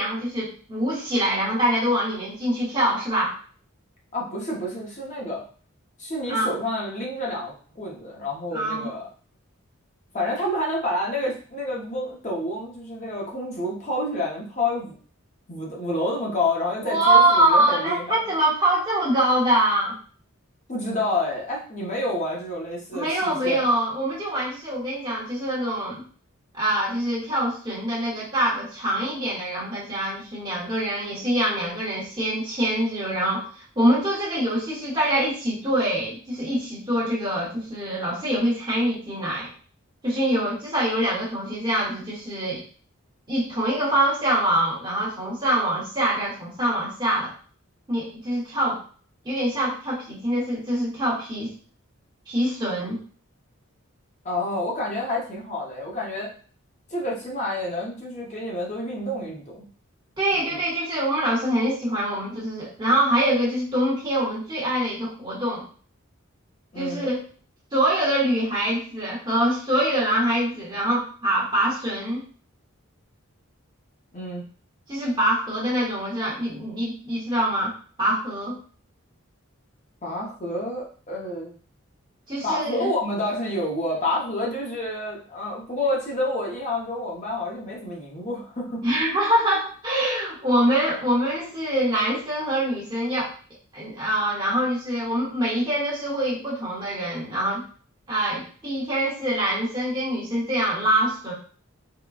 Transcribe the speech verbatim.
就是鼓起来，然后大家都往里面进去跳，是吧？啊，不是不是，是那个，是你手上拎着两棍子，然后那个，反正他们还能把它那个那个翁斗翁，就是那个空竹抛起来，能抛五五五楼那么高，然后又再接住，哇，那他怎么抛这么高的？不知道哎，哎，你们有玩这种类似的？没有没有，我们就玩就是我跟你讲，就是那种。啊，就是跳绳的那个大的长一点的，然后大家就是两个人也是一样，两个人先牵着，然后我们做这个游戏是大家一起对，就是一起做这个，就是老师也会参与进来，就是有至少有两个同学这样子，就是一同一个方向往，然后从上往下这样从上往下的，你就是跳有点像跳皮筋，但是这是跳皮皮绳。哦，我感觉还挺好的，我感觉这个起码也能就是给你们都运动运动。对对对，就是我们老师很喜欢我们，就是，然后还有一个就是冬天我们最爱的一个活动，就是所有的女孩子和所有的男孩子，然后拔拔绳。嗯。就是拔河的那种，我知道，你你你知道吗？拔河。拔河，呃。就是、拔河我们倒是有过，拔河就是，嗯，不过我记得我印象中我们班好像是没怎么赢过。我们我们是男生和女生要，啊、呃，然后就是我们每一天都是会不同的人，然后啊、呃，第一天是男生跟女生这样拉绳，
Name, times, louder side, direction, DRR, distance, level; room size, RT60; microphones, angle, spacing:
voice 1, 0.0-3.4 6.3-6.5 8.5-8.9 16.8-20.0 22.9-26.0 26.5-39.5 40.0-42.6 43.3-47.3 47.9-48.8 49.2-51.5 52.3-53.0 60.2-65.6 66.8-67.2 67.7-72.2 74.9-77.7 78.0-78.6 82.3-82.9 88.8-93.3 93.7-97.6 98.1-101.3, right 1 dB, 20° right, -5 dB, 1.0 m, -24 dB
voice 2, 4.1-5.4 6.0-9.1 10.1-14.9 15.5-18.2 20.7-23.6 54.2-56.3 56.9-59.6 66.7-67.0 74.1-74.4 80.0-81.6 82.4-89.2, left 1 dB, 35° left, -3 dB, 0.8 m, -29 dB
3.6 x 2.2 x 2.3 m, 0.42 s
head